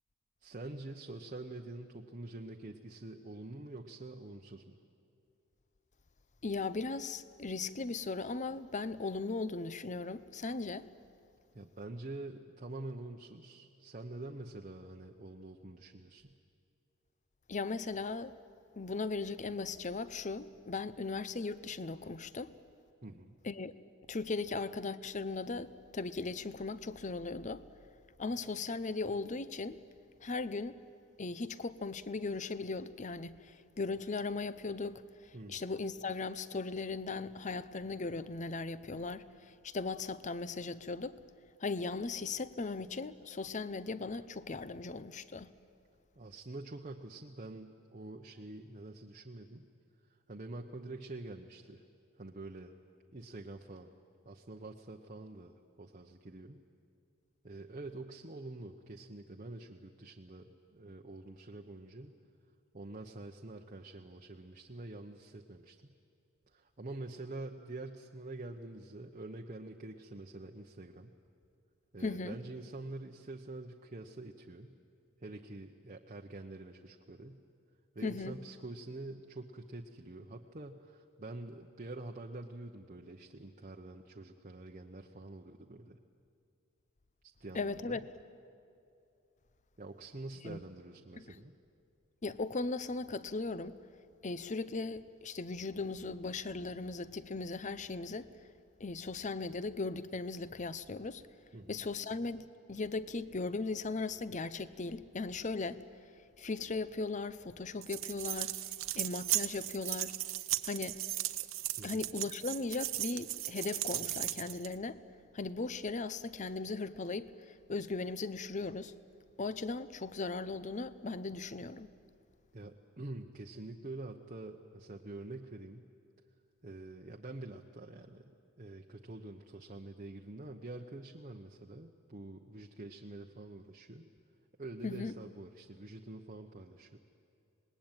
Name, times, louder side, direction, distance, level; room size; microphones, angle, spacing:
voice 1, 0.4-4.8 11.5-16.3 23.0-23.4 35.3-35.6 46.2-49.6 50.3-51.8 52.2-52.7 53.1-53.9 54.2-56.6 57.4-62.1 62.7-65.8 66.5-71.1 71.9-74.7 75.2-77.4 77.9-86.0 87.2-88.0 89.8-91.5 101.5-101.8 111.8-112.0 122.5-125.9 126.6-134.0 134.6-137.0, right 2 dB, 35° right, 0.9 m, -46 dB
voice 2, 6.4-10.9 17.5-18.3 18.8-22.5 23.4-23.7 24.1-27.6 28.2-29.8 30.2-30.8 31.2-41.2 41.6-45.5 72.0-72.4 78.0-78.4 87.5-88.1 90.4-90.6 91.2-91.4 92.2-93.8 94.2-98.3 98.8-101.2 101.7-105.8 106.4-108.5 108.9-110.1 110.6-111.0 111.8-115.0 115.3-118.9 119.4-121.9 134.8-135.1, left 3 dB, 35° left, 0.7 m, -38 dB
sound 1, 107.8-114.7, right 15 dB, 70° right, 0.9 m, -36 dB
26.5 x 20.0 x 9.0 m
head